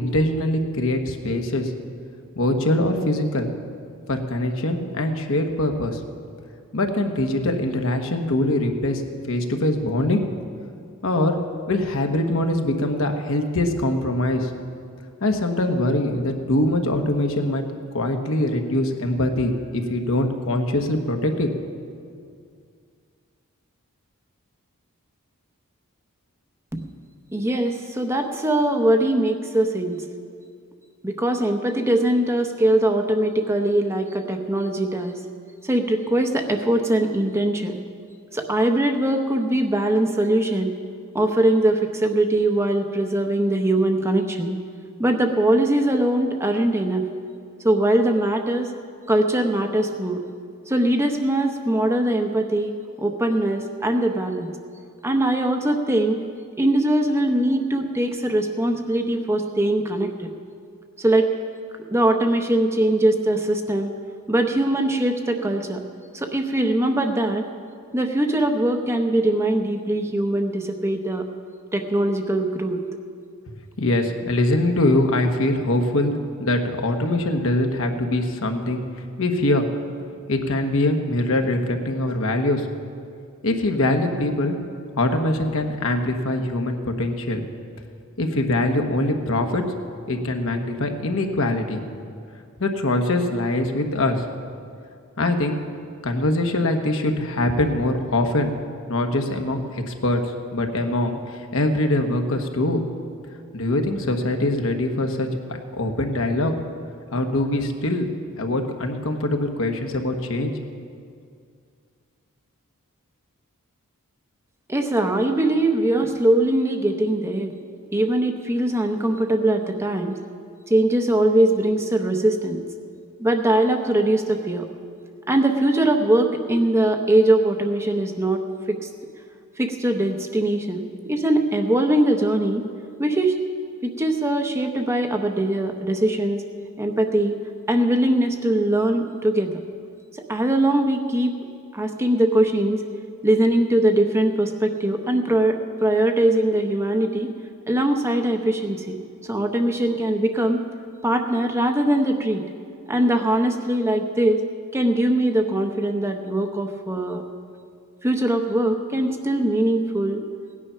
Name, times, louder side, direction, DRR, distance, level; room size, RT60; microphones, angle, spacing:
voice 1, 0.0-1.7 2.4-3.5 4.1-6.0 6.7-9.0 9.3-10.2 11.0-11.4 11.7-14.5 15.2-17.6 17.9-21.5 73.8-78.8 79.2-79.7 80.3-82.7 83.4-84.6 84.9-87.4 88.2-89.6 90.1-91.8 92.6-94.2 95.2-95.6 96.0-98.5 98.9-100.2 100.5-102.8 103.5-106.5 107.1-110.6, left 1 dB, 65° left, 4 dB, 1.2 m, -23 dB
voice 2, 27.3-30.1 31.0-35.2 35.6-37.8 38.3-40.7 41.1-44.6 45.0-47.0 47.6-48.7 49.1-50.2 50.7-54.5 55.0-56.2 56.6-60.3 61.0-61.3 61.9-63.9 64.3-65.8 66.1-67.4 67.9-71.3 71.7-72.8 114.7-117.5 117.9-120.2 120.7-122.6 123.2-124.7 125.3-128.9 129.6-132.7 133.0-133.4 133.8-136.4 136.8-137.4 137.7-139.6 140.1-141.3 141.7-142.8 143.2-147.3 147.7-149.0 149.2-150.6 151.0-152.4 152.9-154.4 154.7-157.2 158.0-160.2, right 1 dB, 10° right, 4 dB, 0.8 m, -21 dB
17.0 x 9.8 x 5.7 m, 2.3 s
head